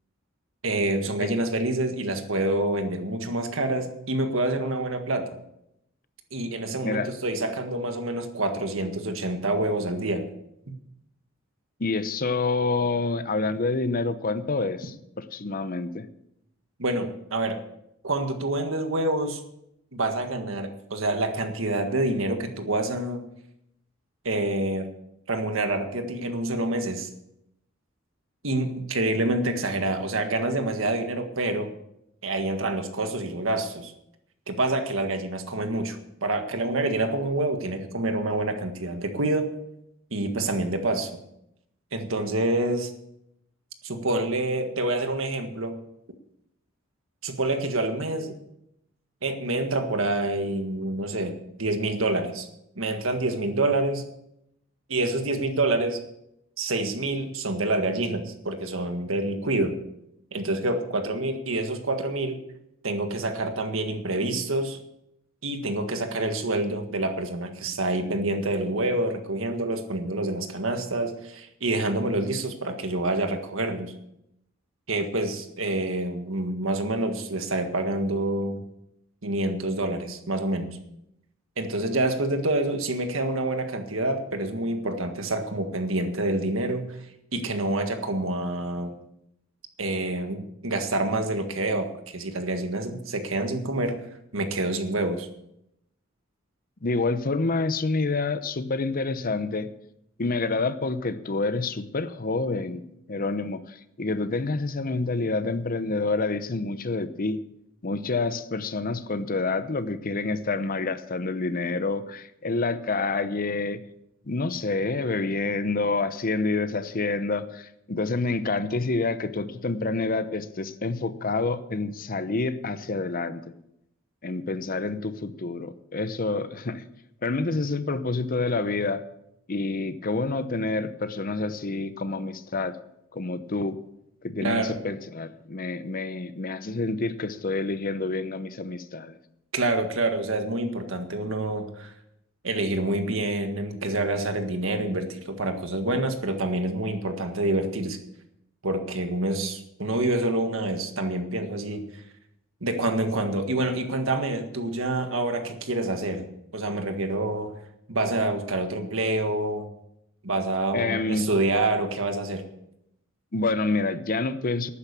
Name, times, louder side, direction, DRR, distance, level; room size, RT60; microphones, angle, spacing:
voice 1, 0.6-5.4 6.3-10.3 10.7-10.8 16.8-17.6 18.0-19.4 19.9-23.3 24.3-24.9 25.3-27.1 28.4-31.7 32.2-33.9 34.5-39.5 40.1-41.1 41.9-42.9 43.8-45.8 47.2-48.4 49.2-52.5 52.8-54.0 54.9-56.0 56.6-59.8 60.3-62.4 62.8-64.8 65.4-73.9 74.9-78.6 79.2-80.8 81.6-87.0 87.3-88.9 89.8-94.0 94.3-95.3 134.4-134.8 139.5-141.9 142.4-148.0 148.6-152.0 152.6-156.3 156.5-157.5 157.9-159.7 160.2-162.4, right 2 dB, 75° right, 6 dB, 1.7 m, -27 dB
voice 2, 11.8-16.1 96.8-99.7 100.2-107.4 107.8-113.8 114.3-123.5 124.2-126.8 127.2-129.0 129.5-132.8 133.1-133.8 134.2-139.2 160.7-161.3 163.3-164.7, left 3 dB, 45° left, 12 dB, 0.8 m, -28 dB
12.0 x 9.8 x 6.9 m, 0.80 s
head